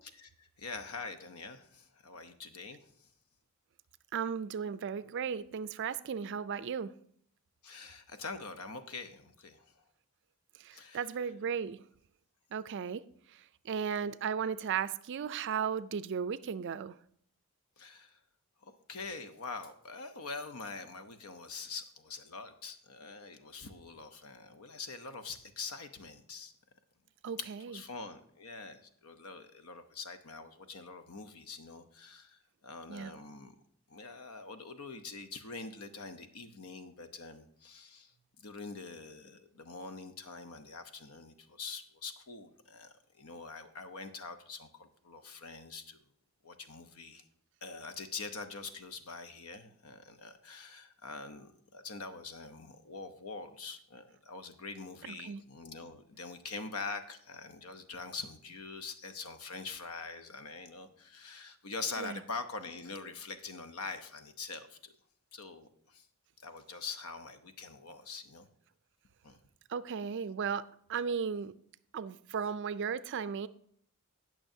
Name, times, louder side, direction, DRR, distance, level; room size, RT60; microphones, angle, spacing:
voice 1, 0.2-3.1 7.6-9.9 10.7-11.0 17.8-18.2 18.6-26.5 27.4-33.6 33.9-46.0 46.4-47.3 47.6-64.9 65.3-66.1 66.4-68.5 69.2-69.4, left 4 dB, 80° left, 9 dB, 0.8 m, -44 dB
voice 2, 4.1-6.9 10.6-11.8 12.5-13.0 13.3-17.0 27.2-27.8 32.9-33.1 55.2-55.4 62.0-62.2 69.7-71.5 71.9-73.5, right 7 dB, 55° right, 16 dB, 0.4 m, -35 dB
18.0 x 6.2 x 2.7 m, 0.64 s
head